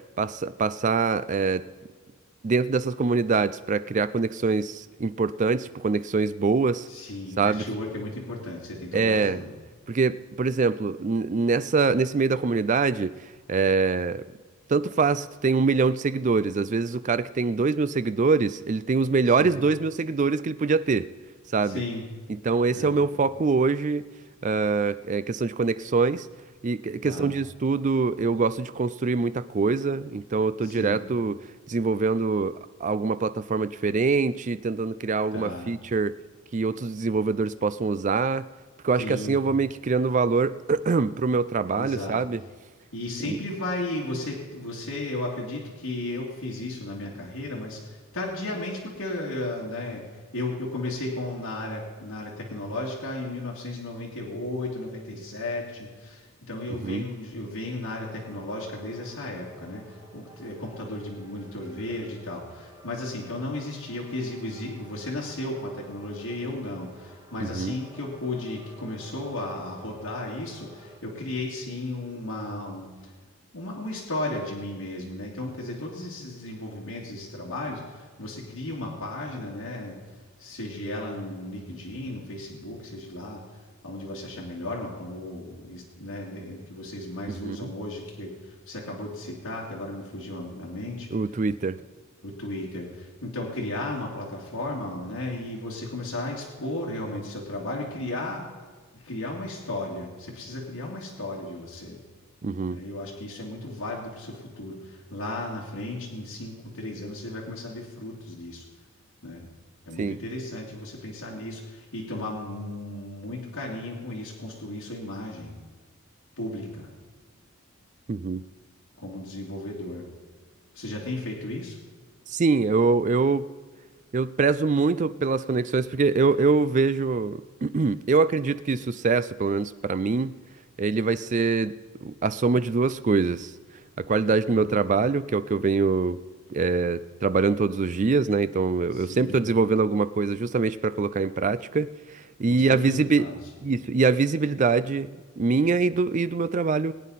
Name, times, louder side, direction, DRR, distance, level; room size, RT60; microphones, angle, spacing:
voice 1, 0.2-1.7 2.4-6.9 7.4-7.6 8.9-9.4 9.9-13.1 13.5-14.2 14.7-21.1 21.5-21.8 22.4-24.0 24.4-26.3 26.6-31.4 31.7-32.5 32.8-36.1 36.5-38.5 38.8-42.4 43.2-43.4 56.8-57.0 67.4-67.7 87.3-87.6 91.1-91.8 102.4-102.8 110.0-110.2 118.1-118.4 122.3-123.5 124.1-130.3 130.8-131.7 132.0-133.5 134.0-136.2 136.5-141.9 142.4-143.3 143.6-146.9, right 4 dB, 35° right, 15 dB, 0.4 m, -24 dB
voice 2, 6.9-9.5 19.3-19.5 21.6-22.1 22.7-23.1 27.0-27.3 30.6-31.0 35.3-35.7 39.0-39.4 41.8-42.2 42.9-50.0 50.3-72.9 73.5-80.0 80.4-91.1 92.2-98.4 98.9-102.0 102.7-108.6 109.2-109.4 109.9-115.5 116.4-116.9 119.0-120.0 120.7-121.8 134.5-134.7 138.9-139.4 142.5-143.4, left 2 dB, 80° left, -5 dB, 2.5 m, -34 dB
sound 1, 57.8-71.0, right 1 dB, 15° right, 2.7 m, -51 dB
21.5 x 9.2 x 4.1 m, 1.5 s
head